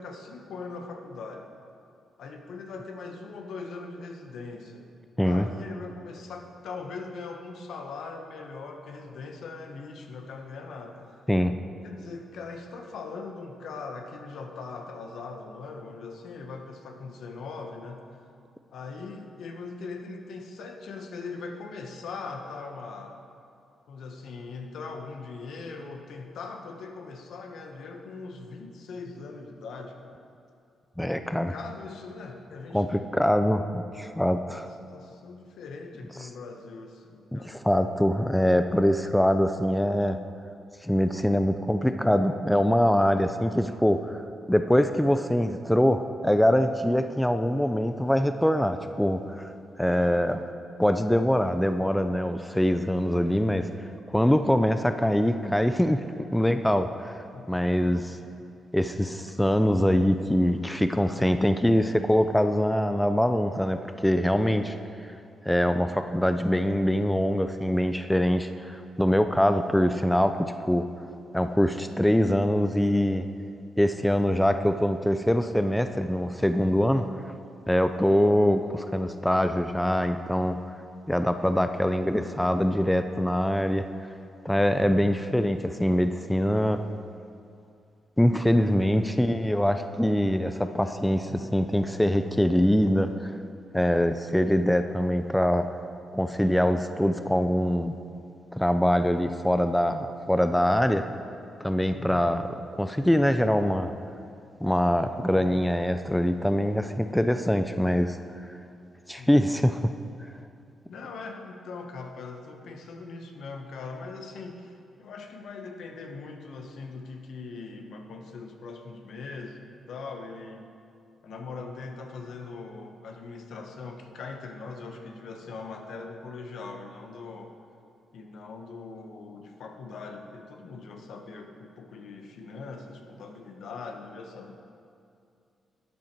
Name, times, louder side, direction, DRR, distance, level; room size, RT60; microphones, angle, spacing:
voice 1, 0.0-1.5 2.2-4.9 5.2-11.0 11.8-18.1 18.7-23.2 23.9-30.2 31.0-33.6 34.1-37.6 49.9-50.2 57.3-58.3 91.3-91.5 105.0-105.6 109.2-109.4 110.9-119.6 119.9-120.6 121.2-127.5 128.1-134.5, left 4 dB, 75° left, 4 dB, 1.2 m, -41 dB
voice 2, 31.0-31.5 32.7-34.7 37.3-40.2 40.8-44.2 44.5-49.5 49.8-50.4 50.8-53.7 54.1-56.0 56.3-58.2 58.7-64.7 65.5-70.9 71.3-73.2 73.8-77.0 77.7-80.6 81.1-83.8 84.4-86.8 88.2-93.3 93.7-95.7 96.1-97.9 98.5-101.0 101.6-102.5 102.8-103.9 104.6-108.2 109.1-109.9, equal, 5° left, 8 dB, 0.5 m, -23 dB
12.0 x 8.8 x 4.6 m, 2.4 s
cardioid pair, 90°, 0 cm